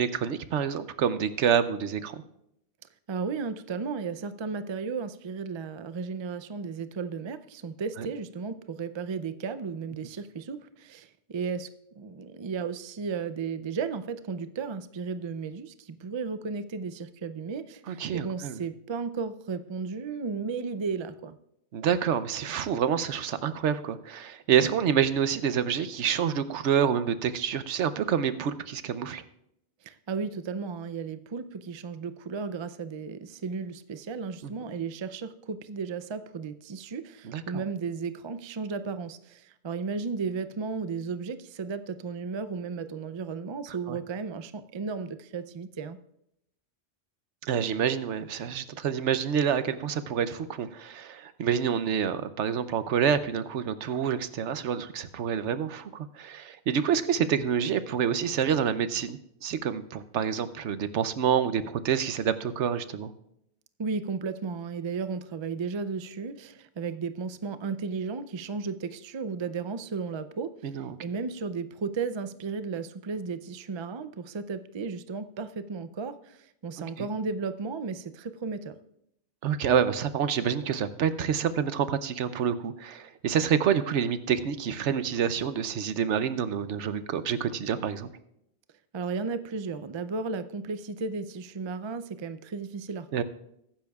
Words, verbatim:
Électronique par exemple, comme des câbles ou des écrans? Alors oui, hein, totalement. Il y a certains matériaux inspirés de la régénération des étoiles de mer qui sont testés Ouais. justement pour réparer des câbles ou même des circuits souples. Et est-ce- il y a aussi euh, des, des gels en fait conducteurs inspirés de méduses qui pourraient reconnecter des circuits abîmés. OK, Mais bon, incroyable. c'est pas encore répondu, mais l'idée est là, quoi. D'accord, mais c'est fou, vraiment ça, je trouve ça incroyable, quoi. Et est-ce qu'on imagine aussi des objets qui changent de couleur ou même de texture, tu sais, un peu comme les poulpes qui se camouflent? Ah oui, totalement, hein. Il y a les poulpes qui changent de couleur grâce à des cellules spéciales, hein, justement, Mmh. et les chercheurs copient déjà ça pour des tissus ou D'accord. même des écrans qui changent d'apparence. Alors imagine des vêtements ou des objets qui s'adaptent à ton humeur ou même à ton environnement, ça ouvre Ouais. quand même un champ énorme de créativité, hein. Ah, j'imagine, ouais, ça j'étais en train d'imaginer là à quel point ça pourrait être fou qu'on imagine on est, heu, par exemple en colère et puis d'un coup on devient tout rouge et cetera, ce genre de truc, ça pourrait être vraiment fou, quoi. Et du coup, est-ce que ces technologies, elles pourraient aussi servir dans la médecine? C'est comme pour, par exemple, des pansements ou des prothèses qui s'adaptent au corps, justement? Oui, complètement, hein. Et d'ailleurs, on travaille déjà dessus avec des pansements intelligents qui changent de texture ou d'adhérence selon la peau, Mais non, OK. et même sur des prothèses inspirées de la souplesse des tissus marins pour s'adapter justement parfaitement au corps. Bon, c'est encore OK. en développement, mais c'est très prometteur. OK, ah ouais, bah, ça par contre, j'imagine que ça va pas être très simple à mettre en pratique, hein, pour le coup. Et ça serait quoi, du coup, les limites techniques qui freinent l'utilisation de ces idées marines dans nos nos objets objets quotidiens, par exemple? Alors, il y en a plusieurs. D'abord, la complexité des tissus marins, c'est quand même très difficile à Ouais.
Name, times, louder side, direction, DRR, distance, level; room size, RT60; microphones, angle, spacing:
voice 1, 0.0-2.2 17.9-18.6 21.7-29.2 34.4-34.5 37.2-37.6 43.9-44.0 47.4-63.1 70.6-70.9 77.0-77.1 79.4-88.1 93.1-93.2, right 8 dB, 80° right, 12 dB, 1.0 m, -27 dB
voice 2, 3.1-11.7 12.0-21.4 29.8-46.0 63.8-78.8 88.9-93.2, right 5 dB, 45° right, 11 dB, 0.3 m, -34 dB
21.0 x 10.0 x 2.4 m, 0.77 s
omnidirectional pair, 1.2 m